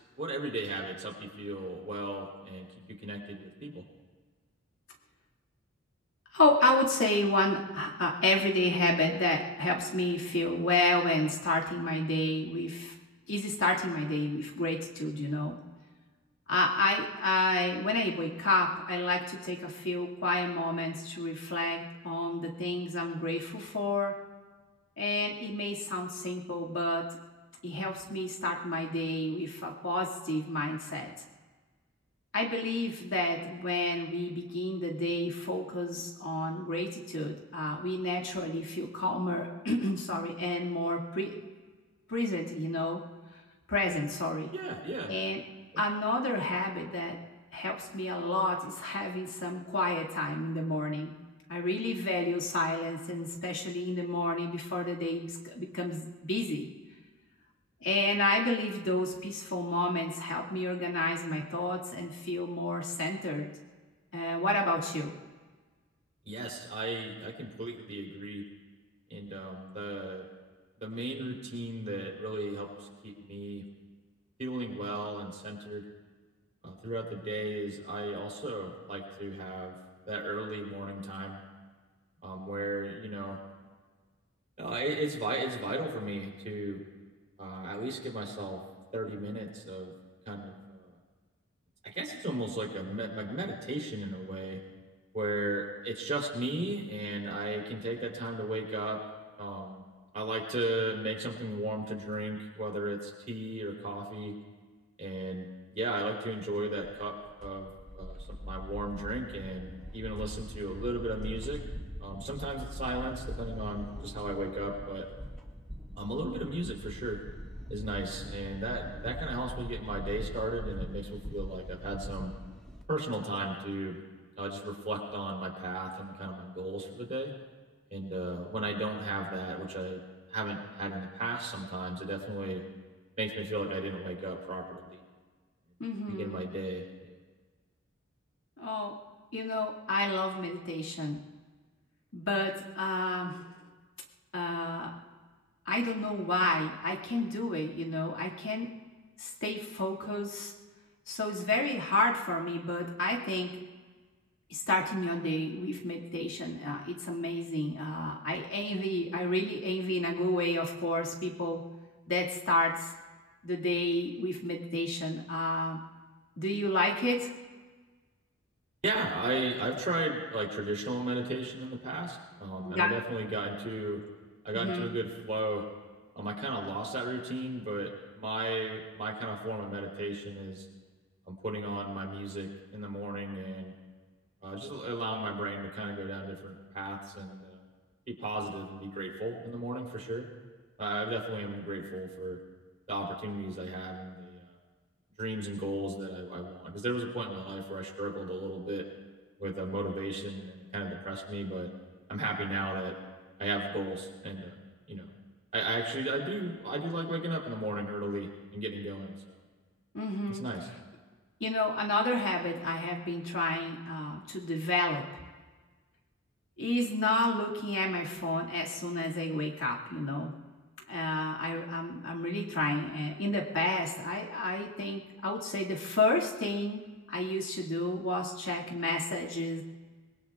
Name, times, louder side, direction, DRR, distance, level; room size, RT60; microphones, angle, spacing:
voice 1, 0.2-3.8 44.5-45.2 66.3-68.5 69.1-70.2 70.8-73.6 74.4-75.8 76.6-79.8 80.1-81.4 82.2-83.4 84.6-86.8 87.4-88.6 88.9-89.9 90.3-90.9 91.8-94.6 95.1-99.0 99.4-99.8 100.1-104.3 105.0-107.7 107.9-108.2 108.4-111.6 112.0-115.0 116.0-117.2 117.7-122.3 122.9-124.0 124.4-127.3 127.9-130.0 130.3-132.6 133.2-135.0 136.1-137.2 168.8-174.0 174.4-175.6 176.2-177.9 178.1-180.7 181.3-183.7 184.4-187.6 188.2-190.3 190.8-192.4 192.9-194.6 195.2-198.8 199.4-201.7 202.1-202.9 203.4-204.6 204.9-205.1 205.5-209.4 210.3-210.7, right 1 dB, 40° right, -1 dB, 3.5 m, -35 dB
voice 2, 6.3-12.9 13.3-15.6 16.5-24.1 25.0-27.0 27.6-31.1 32.3-41.4 42.1-43.0 43.7-44.5 45.1-45.4 45.8-47.2 47.5-51.1 51.5-56.7 57.8-63.5 64.1-65.1 135.8-136.4 138.6-139.0 139.3-141.2 142.1-143.4 144.3-145.0 145.7-148.7 149.2-150.5 151.1-153.5 154.5-161.6 162.1-162.9 163.4-165.8 166.4-167.3 172.6-172.9 174.5-174.8 209.9-210.4 211.4-215.0 216.6-220.3 220.9-226.8 227.1-229.6, left 2 dB, 85° left, -2 dB, 2.2 m, -31 dB
sound 1, 106.8-122.8, equal, 5° left, 1.7 m, -42 dB
26.0 x 21.5 x 2.4 m, 1.4 s
head